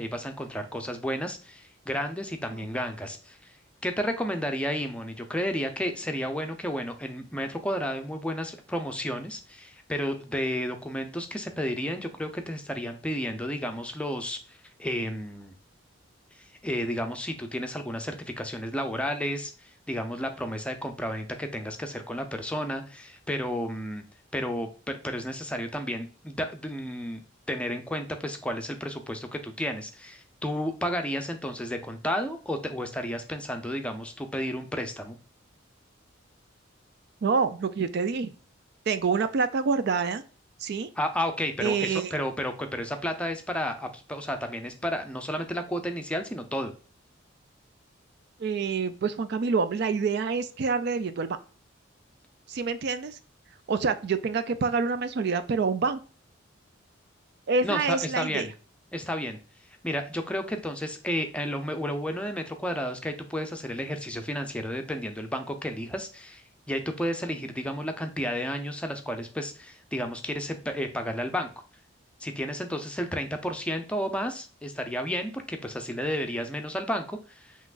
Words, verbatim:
Ahí vas a encontrar cosas buenas, grandes y también gangas. ¿Qué te recomendaría ahí, Moni? Yo creería que sería bueno que, bueno, en metro cuadrado hay muy buenas promociones, pero de documentos que se pedirían, yo creo que te estarían pidiendo, digamos, los, em, eh, digamos, si tú tienes algunas certificaciones laborales, digamos, la promesa de compraventa que tengas que hacer con la persona, pero, mm, pero, pe- pero es necesario también da- mm, tener en cuenta, pues, cuál es el presupuesto que tú tienes. ¿Tú pagarías entonces de contado o, te- o estarías pensando, digamos, tú pedir un préstamo? No, lo que yo te di. Tengo una plata guardada, ¿sí? Ah, ah, ok, pero eso, Eh, pero, pero, pero esa plata es para, abs- o sea, también es para no solamente la cuota inicial, sino todo. eh, pues Juan Camilo, la idea es quedarle debiendo al banco. ¿Sí me entiendes? O sea, que yo tenga que pagar una mensualidad, pero a un banco. No, Esa está, es la está idea. bien, está bien. Mira, yo creo que entonces eh, en lo, me- lo bueno de metro cuadrado es que ahí tú puedes hacer el ejercicio financiero dependiendo del banco que elijas y ahí tú puedes elegir, digamos, la cantidad de años a las cuales, pues, digamos, quieres eh, pa- eh, pagarle al banco. Si tienes entonces el treinta por ciento o más, estaría bien porque pues así le deberías menos al banco.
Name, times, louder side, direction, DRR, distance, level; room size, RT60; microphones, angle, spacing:
voice 1, 0.0-3.4 3.8-15.5 16.4-24.0 24.3-27.2 27.5-35.2 41.0-46.7 57.6-58.5 58.9-59.4 59.8-71.5 72.2-77.6, equal, 5° left, 6 dB, 0.5 m, -32 dB
voice 2, 37.2-38.3 38.9-40.2 40.6-40.9 41.6-42.1 48.4-51.4 52.5-53.2 53.7-56.0 57.5-58.5, right 5 dB, 55° right, 12 dB, 0.4 m, -27 dB
5.6 x 3.0 x 2.4 m, 0.39 s
head